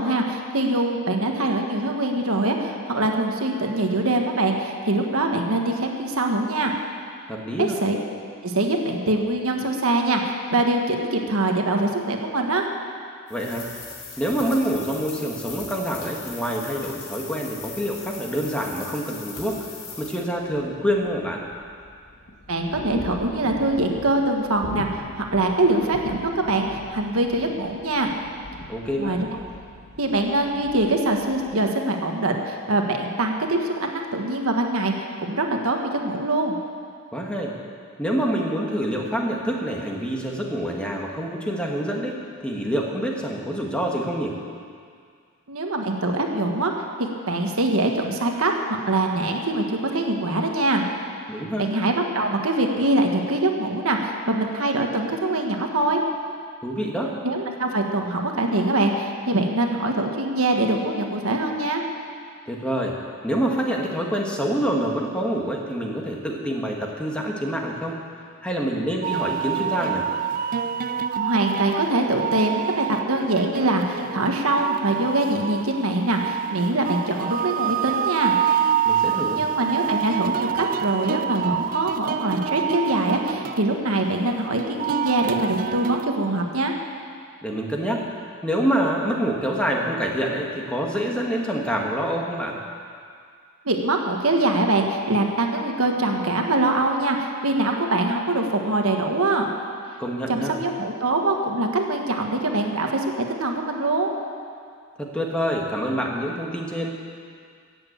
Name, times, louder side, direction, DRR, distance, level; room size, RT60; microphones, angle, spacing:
voice 1, 0.0-6.7 7.6-8.0 8.4-12.6 22.5-28.1 29.0-29.3 30.0-36.6 45.5-46.7 47.0-50.8 51.6-56.0 57.2-61.8 71.2-78.3 79.3-86.7 93.6-99.5 100.3-104.1, right 2 dB, 70° right, 2 dB, 1.4 m, -23 dB
voice 2, 7.3-7.8 13.3-13.7 14.2-19.7 20.0-21.5 28.7-29.2 37.1-37.6 38.0-42.1 42.4-44.4 51.3-51.7 56.6-57.1 62.5-63.0 63.2-68.0 68.4-70.1 78.8-79.4 87.4-88.0 88.4-92.6 100.0-100.5 105.0-106.9, equal, 5° left, -1 dB, 1.5 m, -26 dB
sound 1, 13.3-20.2, left 5 dB, 70° left, 2.8 m, -39 dB
sound 2, 20.4-31.6, left 1 dB, 50° left, 1.3 m, -39 dB
sound 3, 69.0-86.1, right 8 dB, 40° right, 0.4 m, -27 dB
14.5 x 7.9 x 8.6 m, 2.2 s
head